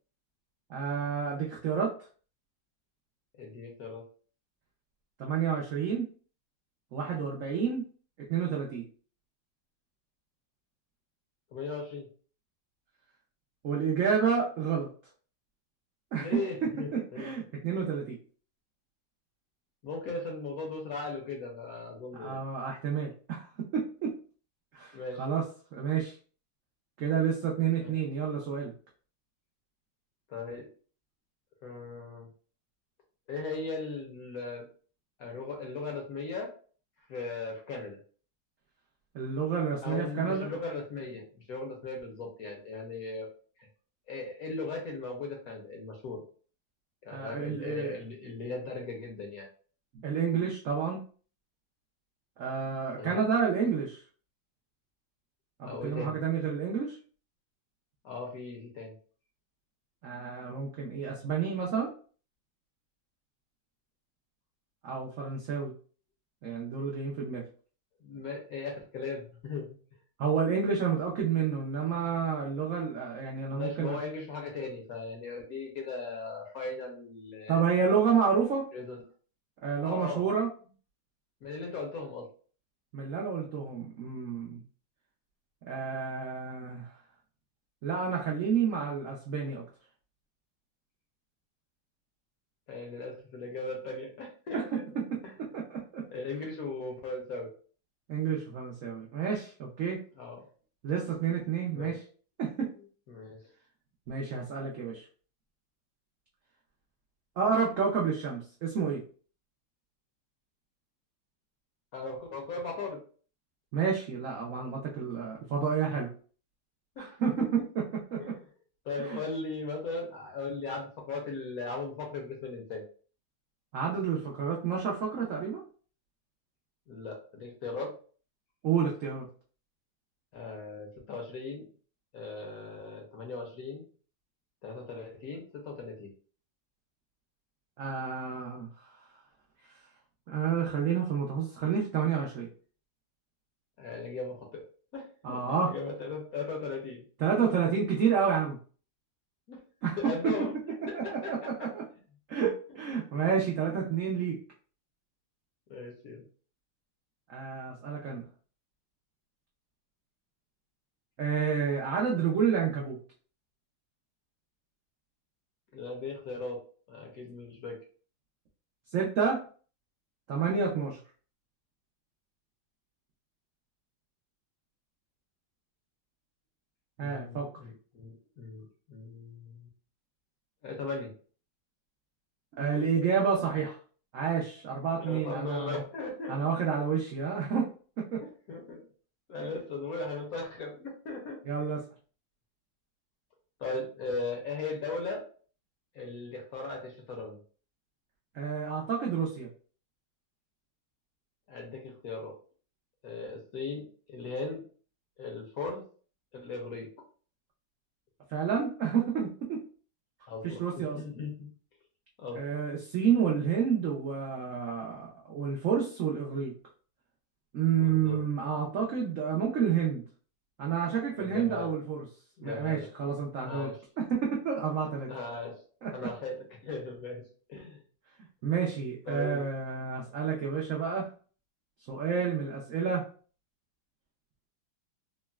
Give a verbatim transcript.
آه، اديك اختيارات. اديني اختيارات. تمانية وعشرين، واحد وأربعين، اتنين وتلاتين. تمانية وعشرين. والإجابة غلط. اتنين وتلاتين. ممكن عشان الموضوع دوس عقل وكده فأظن اه احتمال. ماشي. خلاص ماشي كده لسه اتنين اتنين. يلا سؤالك. طيب آه، ايه هي ال- اللغة اللغة الرسمية في في كندا؟ اللغة الرسمية أو في مش كندا. اللغة الرسمية مش اللغة الرسمية بالظبط يعني يعني ايه إيه اللغات الموجودة في كندا المشهورة يعني آه، ال- اللي, ال- اللي هي الدارجة جدا يعني. الانجليش طبعا. آه، تمام. كندا الانجليش. أو ايه بيتكلموا حاجة تاني؟ تانية غير الانجليش. اه في في تاني. آه، ممكن ايه، اسباني مثلا او فرنساوي. يعني دول اللي جايين في دماغي. ما ايه آخر كلام؟ هو الانجليش انا متأكد منه، انما اللغة ال- يعني انا ماشي، ما هو ممكن. انجلش وحاجة تاني فيعني دي كده فاينل طب هي لغة معروفة. ريزلت. آه، اه لغة اه مشهورة. من اللي انت قلتهم اصلا. من اللي انا قلتهم. مم. آه، لا انا خليني مع الاسباني اكتر. يعني للأسف الإجابة التانية. انجلش وفرنساوي. انجليش وفرنساوي. ماشي اوكي. اه لسه اتنين اتنين. ماشي. ماشي. ماشي. ماشي هسألك يا باشا. اقرب كوكب للشمس اسمه ايه؟ انا كنت بعترض. ماشي. لا معلوماتك ال- الفضائية حلوة. طيب قول لي مثلا قول لي عدد فقرات العمود الفقري في جسم الإنسان. عدد الفقرات اتناشر فقرة تقريبا. لا دي اختيارات. قول اختيارات. آه ستة وعشرين، آه تمانية وعشرين، تلاتة وتلاتين، ستة وتلاتين. آه... آه خلينا في المتوسط، خلينا في تمانية وعشرين. آه الإجابة خاطئة. اه الإجابة تلاتة وتلاتين. تلاتة وتلاتين كتير قوي يا عم. قدهم. ماشي تلاتة اتنين ليك. ماشي. آه، اسألك انا. آه، عدد رجول العنكبوت. لا دي اختيارات أكيد مش فاكر. ستة، تمانية، اتناشر. ها فكر. آه تمانية. آه، الإجابة صحيحة. عاش. أربعة اتنين. الحمد أنا لله. أنا واخد على وشي ها. أنا لسه بقول احنا بنسخن. يلا اسأل. طيب آه، ايه هي الدولة اللي اخترعت الشطرنج؟ آه، أعتقد روسيا. أديك اختيارات. آه، الصين، الهند، الفرس، الإغريق. فعلا. مفيش حظك. روسيا أصلا. اه آه، الصين والهند و... والفرس والإغريق. بالظبط. أمم، أعتقد ممكن الهند. أنا شاكك في الهند أو جمال الفرس. ما- ماشي جمال. خلاص أنت عاش جاوبت. أربعة تلاتة. عاش. أنا لحقتك. ماشي. ماشي. طيب أه هسألك يا باشا بقى سؤال من الأسئلة.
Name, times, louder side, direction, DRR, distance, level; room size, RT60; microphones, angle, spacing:
voice 1, 0.7-1.9 5.2-6.1 6.9-7.9 8.3-8.9 13.6-14.9 16.1-18.2 22.2-24.1 24.7-25.4 25.7-26.1 27.0-28.7 39.1-40.5 47.1-48.0 50.0-51.0 52.4-54.0 55.6-57.0 60.0-61.9 64.8-65.7 66.4-67.4 70.2-74.0 77.5-78.7 79.6-80.5 82.9-84.6 85.6-86.9 87.8-89.6 94.5-96.1 98.1-100.0 100.8-102.0 102.4-102.7 104.1-105.0 107.4-109.0 113.7-116.1 117.0-118.4 119.0-119.2 123.7-125.6 128.6-129.3 137.8-138.7 140.3-142.5 145.2-145.7 147.2-148.6 149.8-150.5 150.8-151.8 152.3-154.4 157.3-158.2 161.2-163.0 168.9-169.4 170.3-171.0 177.0-177.5 182.6-183.8 184.1-185.8 186.3-187.7 188.0-188.2 191.5-191.8 198.3-199.5 208.3-209.6 210.4-211.0 212.3-216.5 217.5-220.0 220.6-222.0 222.4-223.7 224.0-225.1 225.8-225.9 228.4-231.1 231.9-233.0, right 7 dB, 85° right, -2 dB, 0.7 m, -30 dB
voice 2, 3.3-4.1 11.5-12.1 16.1-17.3 19.8-22.4 24.9-25.2 27.8-28.0 30.3-30.7 31.6-32.3 33.3-34.7 35.2-36.5 37.1-38.0 39.8-43.3 44.1-46.2 47.0-49.5 53.0-53.2 55.6-56.2 58.0-58.9 68.0-69.8 73.5-77.7 78.7-79.0 79.8-80.2 81.4-82.3 92.7-94.8 95.2-95.3 96.1-97.5 100.2-100.4 101.7-102.0 103.1-103.4 111.9-113.0 117.0-117.5 118.2-118.4 118.8-122.8 126.9-128.0 130.3-131.7 132.1-133.9 134.6-136.1 143.8-144.6 144.9-147.1 149.5-149.6 150.0-151.7 153.1-153.3 155.7-156.2 165.7-166.6 166.9-167.8 177.0-179.7 180.6-181.1 185.0-186.5 188.2-188.8 189.3-191.4 191.7-191.8 193.6-195.2 195.9-197.4 201.5-202.4 203.0-204.6 205.2-205.8 206.3-206.9 210.3-211.5 212.2-212.4 217.8-218.2 221.2-221.7 222.4-222.9 223.4-223.8 225.1-225.6 225.9-227.8 229.1-229.5, left 3 dB, 65° left, 1 dB, 0.9 m, -38 dB
3.8 x 2.1 x 2.2 m, 0.41 s
omnidirectional pair, 2.0 m